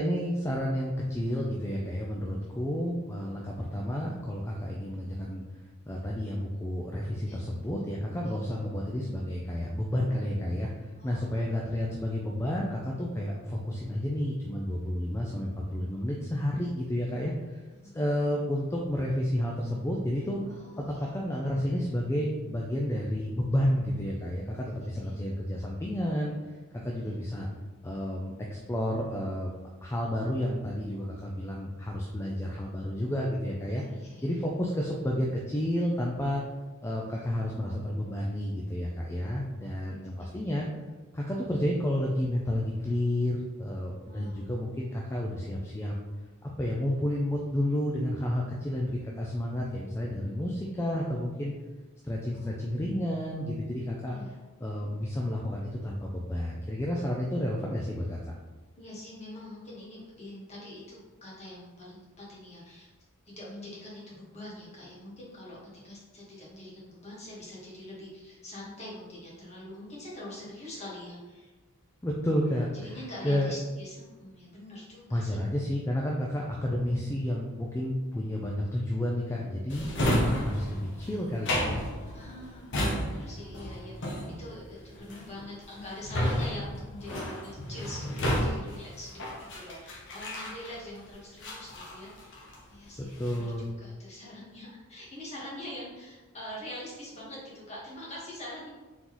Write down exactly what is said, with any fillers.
Ini saran yang kecil gitu ya, Kak, ya, menurutku, eee, langkah pertama kalau Kakak ingin mengerjakan, eee, tadi ya buku revisi tersebut ya Kakak nggak usah ngebuat ini sebagai kayak beban kali ya, Kak, ya. Nah supaya nggak terlihat sebagai beban Kakak tuh kayak fokusin aja nih cuman dua puluh lima sampai empat puluh lima menit sehari gitu ya, Kak, ya, eee, untuk merevisi hal tersebut jadi tuh otak Kakak nggak ngerasa ini sebagai bagian dari beban gitu ya, Kak, ya. Kakak tetap bisa ngerjain kerja sampingan, Kakak juga bisa, mmm, explore, eee, hal baru yang tadi juga Kakak bilang harus belajar hal baru juga gitu ya, Kak, ya. Jadi fokus ke sebagian kecil tanpa, eee, Kakak harus merasa terbebani gitu ya, Kak, ya. Dan yang pastinya Kakak tuh kerjain kalau lagi mental lagi clear, eee, dan juga mungkin Kakak udah siap-siap, apa ya, ngumpulin mood dulu dengan hal-hal kecil yang bikin Kakak semangat ya misalnya dengan musik kah atau mungkin stretching-stretching ringan gitu. Jadi Kakak, eee, bisa melakukan itu tanpa beban. Kira-kira saran itu relevan nggak sih buat Kakak? Iya sih, memang mungkin ini in tadi itu kata yang paling tepat ini ya, tidak menjadikan itu beban ya, Kak, ya. Mungkin kalau ketika saya tidak menjadikan beban, saya bisa jadi lebih santai mungkin ya, terlalu mungkin saya terlalu serius kali ya? Betul, Kak, Jadinya nggak dan realistis, mhm, ya bener juga wajar sih. aja sih karena kan Kakak akademisi yang mungkin punya banyak tujuan nih, Kak, jadi harus lebih chill kali ya. Ah, bener sih, iya iya. Itu itu bener banget, eee, nggak ada salahnya ya untuk menjadi lebih chill sedikit, lebih rileks sedikit gitu ya. Jangan yang rileks, jangan terlalu serius gitu ya. Iya sih, bener Betul. juga tuh sarannya. Ini sarannya yang, eee, realistis banget gitu, Kak. Terima kasih sarannya.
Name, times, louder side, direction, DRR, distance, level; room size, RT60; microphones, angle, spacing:
voice 1, 0.0-5.4 5.9-17.6 17.9-20.4 20.8-26.5 26.8-27.5 27.8-29.5 29.8-33.8 34.2-36.4 36.8-40.7 41.1-45.9 46.4-51.5 52.0-54.2 54.6-58.3 72.0-73.5 75.1-81.8 93.0-93.7, left 1 dB, 15° left, -2 dB, 0.4 m, -31 dB
voice 2, 11.0-11.7 17.8-18.2 20.4-21.1 25.0-25.2 27.0-27.2 33.7-34.4 37.1-38.0 39.8-40.3 44.1-44.4 50.4-50.9 52.3-52.6 54.1-54.4 58.8-62.9 63.3-65.6 65.8-71.5 72.7-75.4 82.1-98.7, left 1 dB, 30° left, -5 dB, 1.4 m, -44 dB
Drawer open or close, 79.7-91.0 91.4-92.7 93.0-93.5, equal, 60° left, 0.8 m, -32 dB
4.0 x 3.8 x 3.0 m, 1.2 s
head